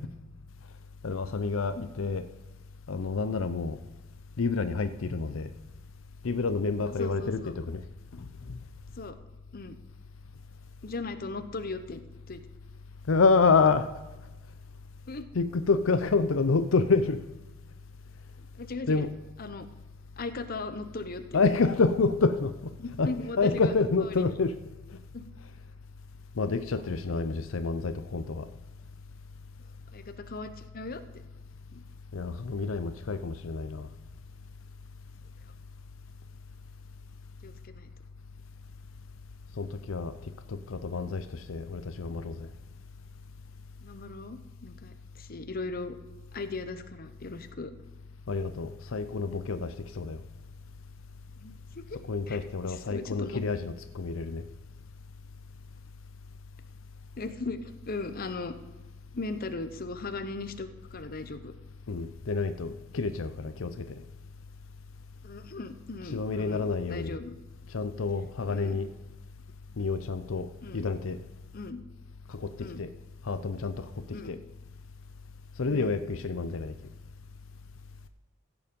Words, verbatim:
あさみがいて、あのなんならもうリブラに入っているので、リブラのメンバーから言われてるって言っておくね。そう、うん。じゃないと乗っ取るよって言っといて。ああTikTok アカウントが乗っ取られる。違う違う、あの相方は乗っ取るよって。相方を乗っ取るの。相方が乗っ取られる。まあできちゃってるしな、今実際漫才とコントが。相方変わっちゃうよって。いや、その未来も近いかもしれないな。気をつけないと。その時は TikToker と漫才師として俺たち頑張ろうぜ。頑張ろう。なんか私いろいろアイディア出すからよろしく。ありがとう。最高のボケを出してきそうだよ。そこに対して俺は最高の切れ味のツッコミ入れるね。うん、あのメンタルすごい鋼にしとくから大丈夫。うん、でないと切れちゃうから気をつけてね。血まみれにならないようにちゃんと鋼に身をちゃんと委ねて囲ってきて、うん、ハートもちゃんと囲ってきて、うん、それでようやく一緒に漫才ができる。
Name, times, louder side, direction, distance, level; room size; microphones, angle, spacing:
voice 1, 1.0-2.3 2.9-3.8 4.4-5.5 6.2-7.8 8.2-8.6 13.1-13.9 15.3-17.2 18.9-19.1 21.3-22.7 23.0-24.5 26.4-28.5 32.1-33.9 39.6-40.1 40.5-42.5 48.3-50.2 52.1-54.4 61.9-64.0 66.0-67.2 67.7-68.9 69.8-70.5 70.7-71.2 72.3-72.9 73.2-74.4 75.6-76.7, left 4 dB, 80° left, 0.6 m, -28 dB
voice 2, 6.9-7.5 8.9-9.2 9.5-9.8 10.8-12.0 12.3-12.4 15.1-15.3 18.4-19.1 19.4-19.7 20.2-21.4 22.8-23.7 24.0-24.2 25.1-25.3 29.9-31.0 31.7-31.8 37.4-37.9 43.8-46.0 46.3-47.7 51.4-52.0 52.3-53.4 57.2-58.5 59.1-61.5 65.2-67.3 68.5-68.8 70.6-70.9 71.5-71.8 72.6-72.8 74.1-74.4 75.7-75.9, left 3 dB, 45° left, 0.8 m, -38 dB
15.5 x 7.0 x 5.3 m
head